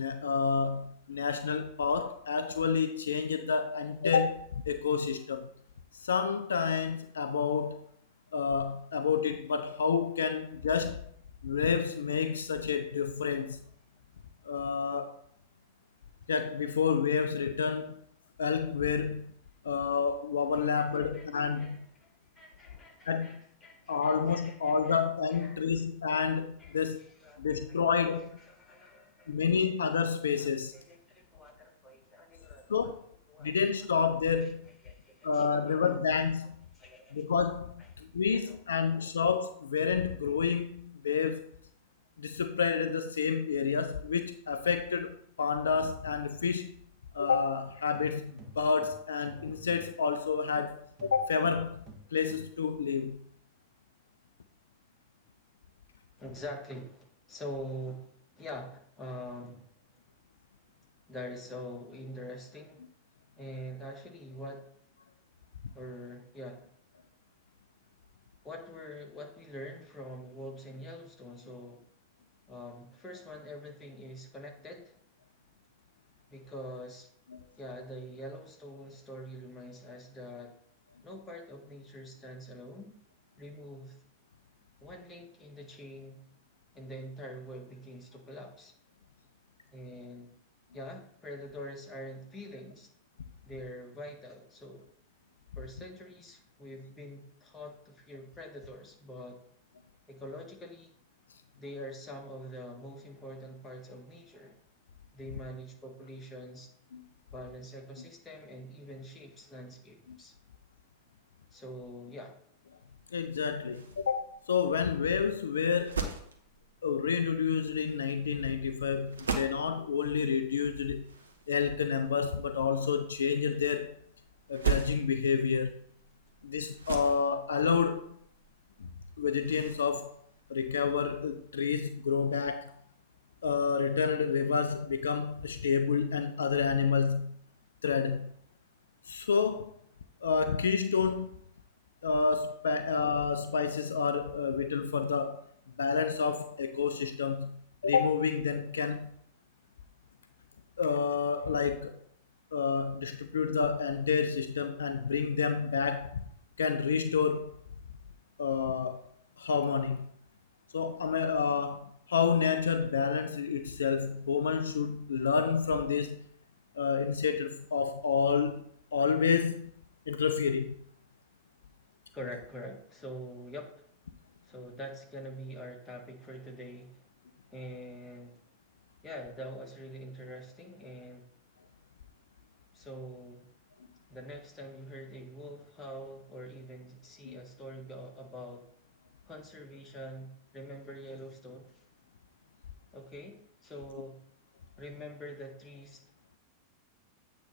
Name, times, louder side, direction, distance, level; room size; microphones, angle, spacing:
voice 1, 0.0-5.5 5.9-7.8 8.3-11.0 11.4-13.6 14.4-15.2 16.3-18.0 18.4-19.3 19.6-21.9 23.1-23.4 23.9-27.0 27.4-28.4 29.3-30.7 32.7-33.0 33.4-34.7 35.2-36.5 37.1-41.5 42.2-46.7 47.1-51.8 52.1-53.2 77.3-77.4 106.9-107.0 110.1-110.2 113.1-116.2 116.8-121.0 121.5-124.0 124.5-125.8 126.4-128.2 128.8-128.9 129.2-130.1 130.5-132.8 133.4-137.4 137.8-138.3 139.1-139.7 140.2-141.3 142.0-145.4 145.8-149.1 150.8-152.0 152.5-156.2 156.6-157.6 158.4-159.0 159.4-160.1 160.7-166.2 166.7-168.6 168.9-169.7 170.1-170.8 187.3-187.4, left 6 dB, 70° left, 0.4 m, -29 dB
voice 2, 20.6-25.0 25.3-25.6 26.6-27.8 28.4-29.4 30.4-32.7 33.0-33.5 34.4-34.5 34.8-36.0 36.7-37.2 37.8-38.0 38.5-38.6 38.9-39.1 56.2-59.7 61.1-62.8 63.4-64.7 65.7-66.6 68.4-71.8 72.5-74.9 76.3-77.1 77.6-80.6 81.0-82.9 83.4-84.0 84.8-86.2 86.7-88.7 89.7-90.3 90.7-92.9 93.4-94.9 95.5-99.4 100.1-100.9 101.6-104.6 105.1-106.7 107.3-110.3 111.5-112.4 172.1-173.8 174.4-177.0 177.5-178.4 179.0-181.3 182.7-183.5 184.1-188.6 189.3-191.8 192.9-194.2 194.8-196.0, equal, 15° left, 1.6 m, -45 dB
sound 1, 47.6-50.7 51.0-52.6, right 1 dB, 25° right, 1.3 m, -51 dB
sound 2, 113.7-131.2, right 5 dB, 70° right, 0.9 m, -41 dB
8.0 x 3.1 x 5.3 m
figure-of-eight pair, 90°, 0 cm